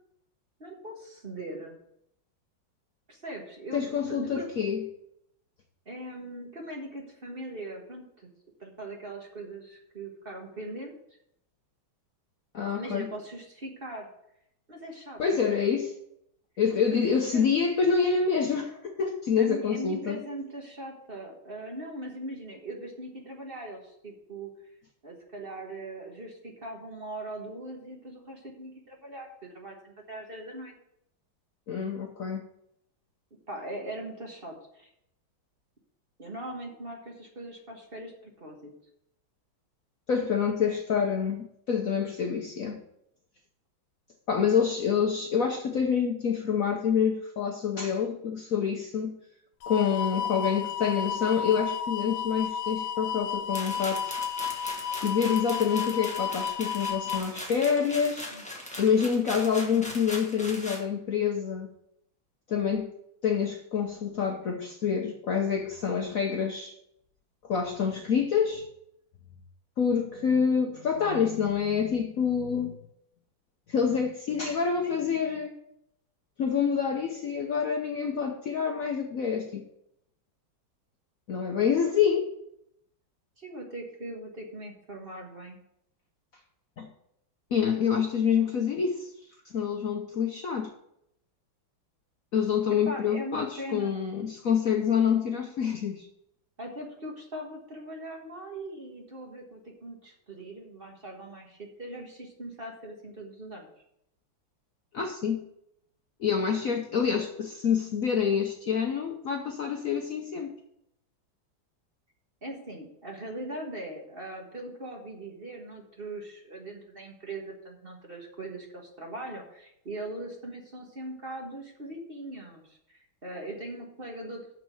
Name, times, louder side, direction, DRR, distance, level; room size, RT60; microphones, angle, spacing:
voice 1, 0.6-1.8 3.1-4.5 5.8-8.3 8.6-11.0 12.7-14.1 14.7-15.2 16.9-17.4 19.4-24.5 25.0-30.7 33.5-34.9 36.2-38.7 58.3-58.4 74.8-75.2 83.4-85.6 92.8-94.0 96.6-103.7 112.4-124.5, right 1 dB, 30° right, 0 dB, 1.5 m, -40 dB
voice 2, 3.7-4.9 12.5-13.1 15.2-15.9 16.6-20.2 31.7-32.4 40.1-42.8 44.3-49.2 49.7-54.1 55.0-58.3 58.8-61.7 62.5-62.9 63.2-66.8 67.4-68.7 69.8-72.8 73.7-75.5 76.4-79.7 81.3-82.3 86.8-86.9 87.5-89.1 89.5-90.7 92.3-96.1 104.9-105.4 106.2-110.5, left 7 dB, 55° left, 3 dB, 1.0 m, -27 dB
sound 1, 49.6-57.2, left 8 dB, 75° left, 1.5 m, -33 dB
sound 2, 53.5-60.8, equal, 5° left, 1.3 m, -40 dB
6.7 x 6.3 x 7.4 m, 0.76 s
omnidirectional pair, 2.2 m